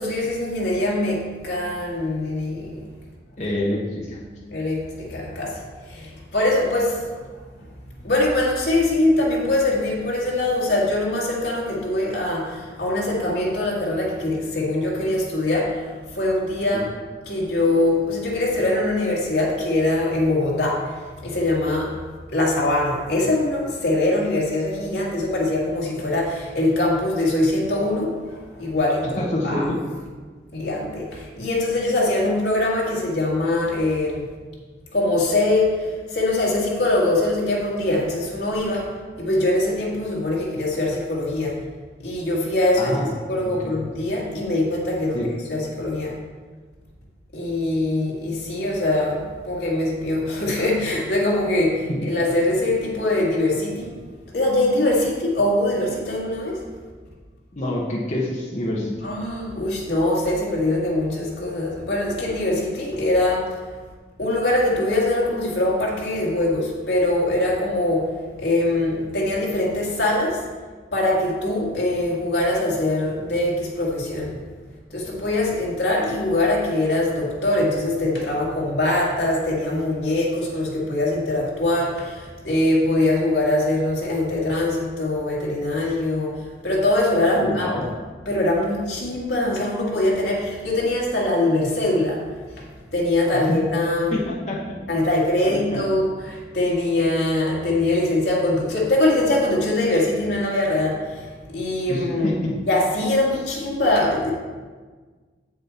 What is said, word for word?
¿Utilización de ingeniería mecánica? Eléctrica. Eléctrica, casi. Por eso, pues, bueno, y bueno, sí, sí, también puede servir por ese lado. O sea, yo lo más cercano que tuve a, a un acercamiento a la carrera que, que según yo quería estudiar fue un día que yo, o sea, yo quería estudiar en una universidad que era en Bogotá y se llama La Sabana. Esa es una severa universidad gigante, eso parecía como si fuera el campus de Soy ciento uno, igual, ah, gigante. Y entonces ellos hacían un programa que se llama eh, como C, C, no sé, C psicólogo, C no sé qué por un día. Entonces uno iba, y pues yo en ese tiempo se supone que quería estudiar psicología. Y yo fui a eso, a psicólogo por un día, y me di cuenta que no quería estudiar psicología. Y, y sí, o sea, como que me sirvió. O sea, como que el hacer ese tipo de diversity. ¿Ya hay diversity o hubo diversity alguna vez? No, ¿qué, qué es diversity? Ah, uy, no, ustedes se perdieron de muchas cosas. Bueno, es que diversity era un lugar al que tú ibas a hacer como si fuera un parque de juegos, pero era como, eh, tenían diferentes salas para que tú eh, jugaras a ser de X profesión. Entonces tú podías entrar y jugar a que eras doctor, entonces te entraban con batas, tenían muñecos con los que podías interactuar, eh, podías jugar a ser, no sé, agente de tránsito, veterinario, pero todo eso era una, pero era muy chimba, o sea, uno podía tener, yo tenía hasta la libercédula, tenía tarjeta, tarjeta de crédito, tenía, tenía licencia de conducción, tengo licencia de conducción de Diversity en una novia real, y, y así era muy chimba.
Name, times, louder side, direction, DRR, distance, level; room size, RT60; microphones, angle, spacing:
voice 1, 0.0-2.8 4.3-7.6 8.0-16.9 17.2-22.0 22.3-29.2 29.4-29.7 30.5-34.3 34.9-38.9 39.2-41.6 42.0-45.2 45.5-46.2 47.3-53.9 54.3-56.6 59.0-63.5 64.2-70.4 70.9-74.4 74.9-87.9 88.3-92.3 92.6-94.1 94.9-102.3 102.7-104.3, left 1 dB, 75° left, -4 dB, 2.0 m, -23 dB
voice 2, 3.4-4.2 16.7-16.8 29.2-29.8 42.8-43.1 43.4-43.8 45.1-45.3 57.5-59.0 87.3-87.8 93.5-93.6 94.1-94.8 95.4-95.8 101.9-102.5, left 1 dB, 40° left, -4 dB, 1.1 m, -26 dB
7.5 x 7.1 x 4.3 m, 1.4 s
head